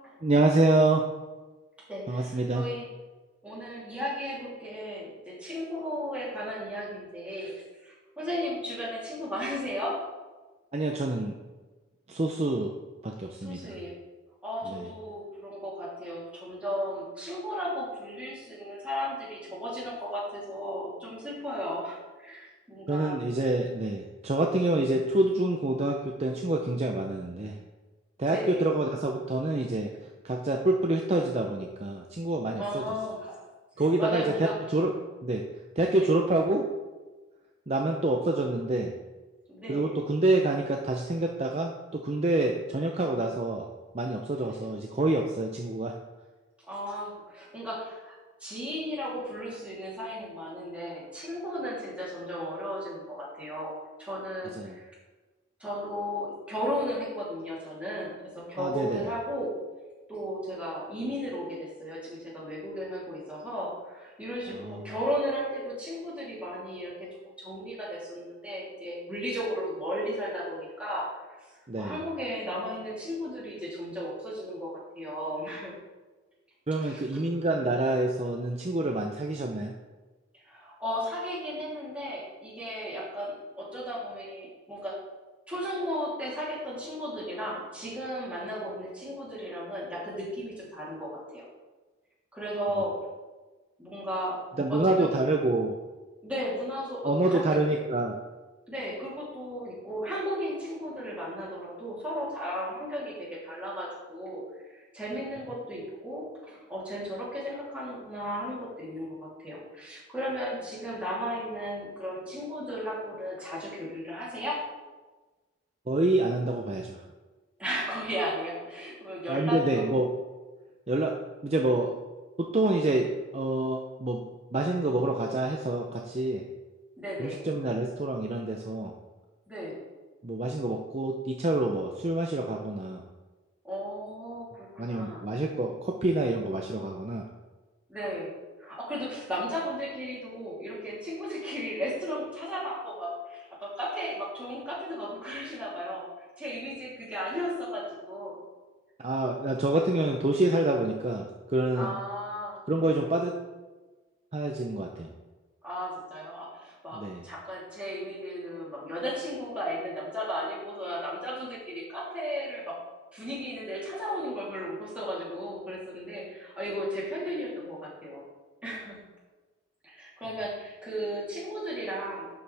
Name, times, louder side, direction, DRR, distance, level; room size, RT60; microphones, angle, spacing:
voice 1, 0.2-1.1 2.1-2.7 10.7-11.3 12.1-12.7 13.0-13.8 14.7-14.9 22.9-27.6 28.2-29.9 30.2-32.8 33.8-34.2 34.7-34.9 35.2-35.5 35.8-36.7 37.7-38.9 39.7-43.7 43.9-46.0 54.6-54.7 58.6-59.0 64.5-64.9 71.7-72.0 76.7-79.7 92.7-92.8 94.6-95.8 97.0-98.2 115.9-117.0 119.3-120.1 120.9-121.2 121.4-121.9 122.4-124.2 124.5-126.4 127.2-128.9 130.2-133.0 134.8-137.2 149.0-151.9 152.7-153.3 154.3-155.1 156.9-157.2, right 2 dB, 35° right, 2 dB, 0.6 m, -27 dB
voice 2, 1.9-2.9 3.4-10.0 13.4-13.9 14.4-23.2 28.2-28.6 32.6-33.5 34.0-34.5 36.0-36.1 39.5-40.0 44.4-44.6 46.7-54.9 55.6-59.6 60.1-67.1 67.4-71.5 71.8-74.7 74.9-75.7 76.8-77.2 80.4-84.9 85.5-91.4 92.3-92.9 93.8-94.4 94.7-95.1 96.2-97.7 98.7-114.6 117.6-119.9 127.0-127.5 129.5-129.7 133.6-135.2 137.9-138.3 138.6-146.0 146.4-148.4 151.7-152.6 155.6-162.8 163.1-168.2 168.6-169.0 169.8-172.3, equal, 5° right, -8 dB, 3.2 m, -35 dB
11.5 x 7.2 x 3.5 m, 1.2 s
head